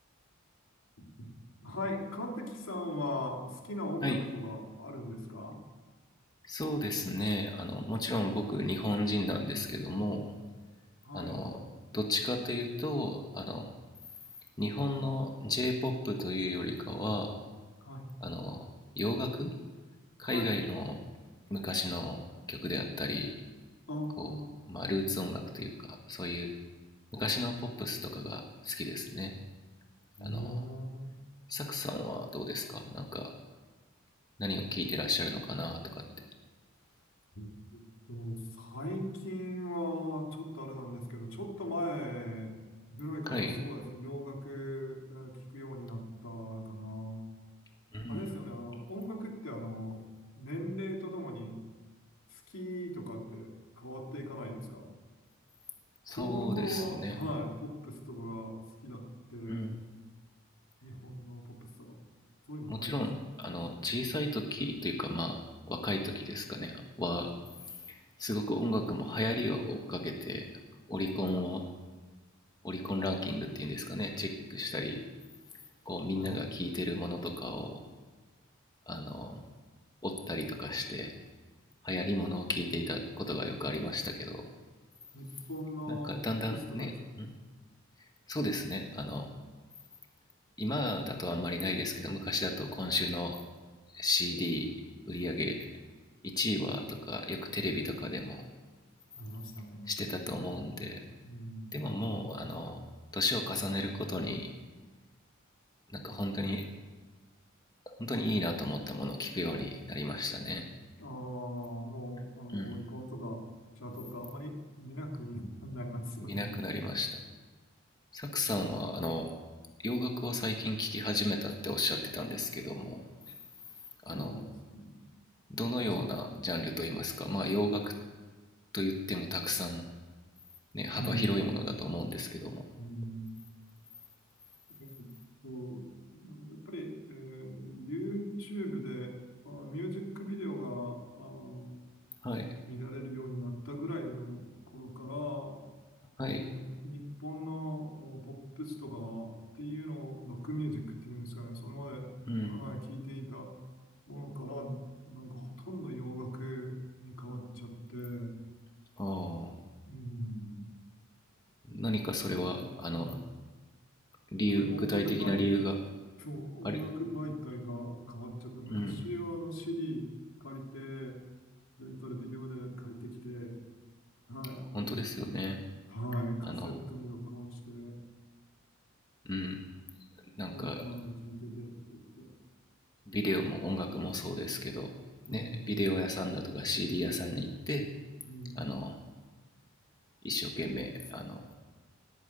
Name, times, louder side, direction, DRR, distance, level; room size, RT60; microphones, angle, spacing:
voice 1, 1.0-1.3 1.6-5.6 11.0-11.5 17.8-18.1 20.2-20.5 23.9-24.6 30.2-31.2 35.2-35.4 37.3-37.8 38.1-42.6 42.9-47.2 48.1-50.0 50.4-51.6 52.3-54.9 56.1-58.6 58.8-59.8 60.8-62.0 62.5-63.0 76.1-76.4 85.1-87.1 99.2-99.9 101.2-101.9 111.0-113.4 113.8-116.4 118.6-119.0 124.1-125.0 130.9-131.3 132.8-133.3 134.8-134.9 135.4-135.9 136.1-139.1 139.4-141.8 142.6-145.6 146.3-152.1 152.4-153.6 154.1-154.8 155.1-158.4 159.9-160.7 161.8-161.9 162.3-163.2 164.5-165.4 166.2-170.1 170.4-171.2 171.8-173.6 174.3-174.9 175.9-178.0 180.4-182.3 185.3-185.7 188.3-188.7, equal, 75° left, 1 dB, 2.8 m, -40 dB
voice 2, 6.4-10.3 11.1-11.6 11.9-13.7 14.6-17.4 18.2-18.7 18.9-19.5 20.2-20.9 21.5-22.2 22.5-23.3 24.2-24.3 24.7-26.5 27.1-29.3 30.2-30.6 31.5-33.3 34.4-36.0 43.3-43.5 47.9-48.4 56.1-57.2 59.5-59.8 62.7-65.4 65.7-67.3 67.9-70.5 70.9-71.7 72.6-75.0 75.8-77.8 78.9-79.4 80.0-81.1 81.8-84.5 85.9-86.9 87.2-87.3 88.3-89.3 90.6-93.4 93.9-94.7 95.1-95.6 96.2-98.4 99.9-101.0 101.7-102.8 103.1-104.5 105.9-106.6 108.0-110.7 112.5-112.8 116.2-117.2 118.1-119.3 119.8-123.3 124.0-124.4 125.5-127.9 128.7-129.8 130.7-132.6 142.2-142.5 146.2-146.4 152.3-152.5 159.0-159.5 161.7-163.2 164.3-165.7 166.6-166.8 168.7-169.0 174.7-175.6 176.4-176.7 179.2-179.6 180.4-180.8 183.1-184.9 185.3-187.9 188.5-189.0 190.2-191.4, left 1 dB, 20° left, 3 dB, 1.5 m, -34 dB
17.5 x 9.4 x 8.2 m, 1.3 s
head